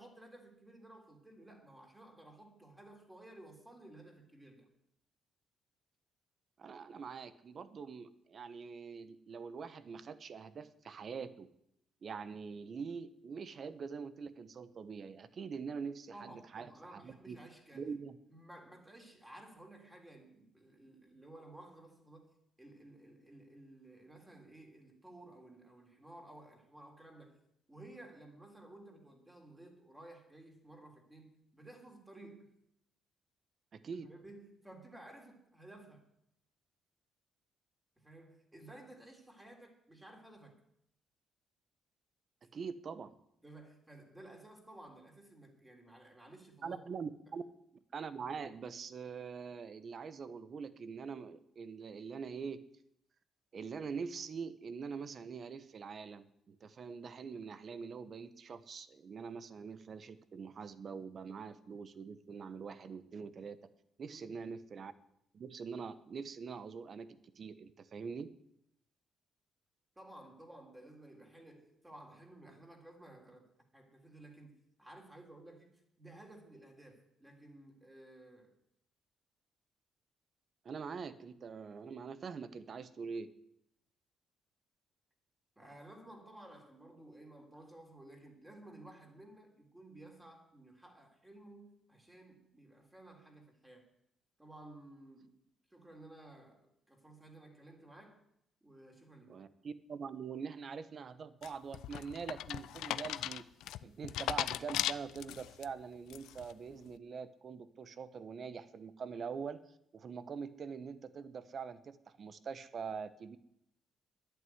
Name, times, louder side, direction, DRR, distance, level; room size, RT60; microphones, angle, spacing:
voice 1, 0.0-4.7 16.1-17.9 18.3-22.3 22.6-27.4 27.7-32.6 33.9-36.0 38.0-40.6 43.4-46.8 64.1-64.3 70.0-78.6 85.6-93.9 94.4-95.4 95.7-98.2 98.6-99.4, right 1 dB, 10° right, 2 dB, 3.6 m, -55 dB
voice 2, 6.6-11.5 12.0-17.4 17.7-18.2 33.7-34.1 42.5-43.1 46.6-47.4 47.9-52.6 53.5-63.6 64.0-64.9 65.3-68.3 80.6-83.3 99.3-103.4 103.8-109.6 109.9-113.4, right 5 dB, 45° right, 14 dB, 1.0 m, -44 dB
sound 1, 101.4-105.6 106.1-106.5, left 13 dB, 90° left, 0.5 m, -38 dB
11.5 x 9.3 x 9.5 m, 0.76 s
cardioid pair, 105°, 0 cm